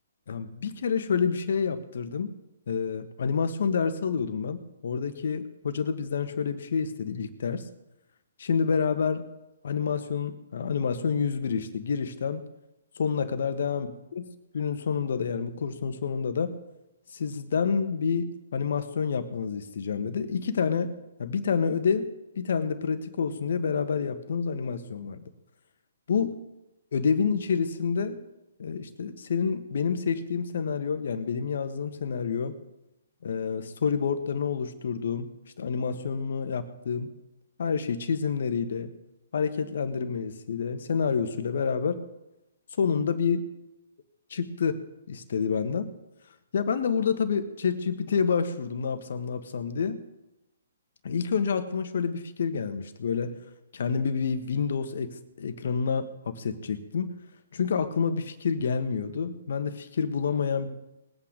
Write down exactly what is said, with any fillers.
Ya bir kere şöyle bir şey yaptırdım. Ee, animasyon dersi alıyordum ben. Oradaki hoca da bizden şöyle bir şey istedi ilk ders. Şimdi beraber animasyon ha, animasyon yüz bir işte girişten sonuna kadar devam ediyoruz. Günün sonunda da yani bu kursun sonunda da sizden bir animasyon yapmanızı isteyeceğim dedi. İki tane, ya bir tane ödev, bir tane de pratik olsun diye beraber yaptığımız animasyon vardı. Bu ödevin içerisinde e, işte senin benim seçtiğim senaryo yani benim yazdığım senaryo, e, storyboardlarını oluşturduğum, işte animasyonunu yaptığım her şey çizimleriyle, hareketlendirmesiyle, senaryosuyla beraber sonunda bir çıktı istedi benden. Ya ben de burada tabii ChatGPT'ye başvurdum ne yapsam ne yapsam diye. İlk önce aklıma şöyle bir fikir gelmişti. Böyle kendimi bir Windows eks- ekranına hapsedecektim. Çünkü aklıma bir fikir gelmiyordu. Ben de fikir bulamayan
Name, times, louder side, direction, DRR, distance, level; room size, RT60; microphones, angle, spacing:
voice 1, 0.3-2.3 2.7-7.6 8.4-9.2 9.6-12.4 12.9-14.3 14.5-16.5 17.1-22.1 22.4-25.2 26.1-26.3 26.9-28.2 28.6-32.5 33.2-35.3 35.6-37.1 37.6-38.9 39.3-42.0 42.8-43.4 44.3-45.9 46.5-50.0 51.0-53.4 53.7-57.2 57.5-60.7, left 6 dB, 65° left, 10 dB, 1.5 m, -28 dB
21.0 x 8.7 x 4.0 m, 0.92 s
hypercardioid pair, 135°, 0 cm